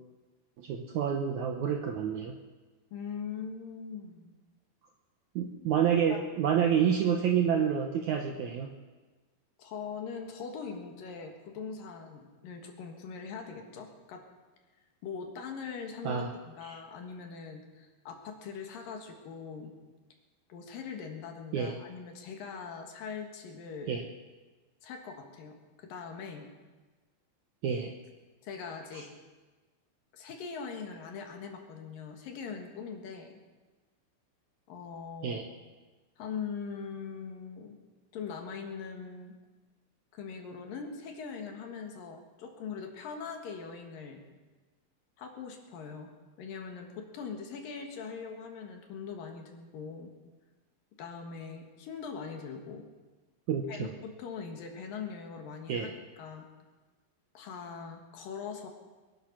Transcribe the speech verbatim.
좀 좋아지기도 하고 그럴 것 같네요. 음. 만약에, 약간 만약에 이십억 생긴다면 어떻게 하실 거예요? 저는 저도 이제 부동산을 조금 구매를 해야 되겠죠? 그러니까 뭐 땅을 아, 산다든가 아니면은 아파트를 사가지고 뭐 세를 낸다든가 예, 아니면 제가 살 집을 예, 살 것 같아요. 그 다음에 예, 제가 아직 세계 여행을 안 해, 안 해봤거든요. 세계 여행이 꿈인데, 어, 예, 한, 좀 남아있는 금액으로는 세계 여행을 하면서 조금 그래도 편하게 여행을 하고 싶어요. 왜냐면은 보통 이제 세계 일주 하려고 하면은 돈도 많이 들고, 그 다음에 힘도 많이 들고, 배- 그렇죠. 보통은 이제 배낭여행으로 많이 예, 하니까 다 걸어서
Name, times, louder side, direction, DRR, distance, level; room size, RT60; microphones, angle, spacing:
voice 1, 0.6-2.4 5.4-8.7 16.0-16.3 16.6-16.8 21.5-21.8 23.9-24.0 27.6-27.9 28.9-29.0 35.2-35.4 53.5-53.9 55.7-55.9, right 8 dB, 75° right, 3 dB, 1.8 m, -28 dB
voice 2, 2.9-4.3 6.1-6.2 9.6-14.2 15.0-19.7 20.5-24.0 24.8-26.5 28.4-29.1 30.1-33.4 34.7-35.4 36.2-37.8 38.1-39.3 40.1-44.2 45.2-46.1 46.4-50.1 51.0-52.8 53.7-55.9 56.2-56.5 57.3-58.7, left 6 dB, 65° left, 3 dB, 3.2 m, -41 dB
23.0 x 10.5 x 6.0 m, 1.3 s
omnidirectional pair, 4.5 m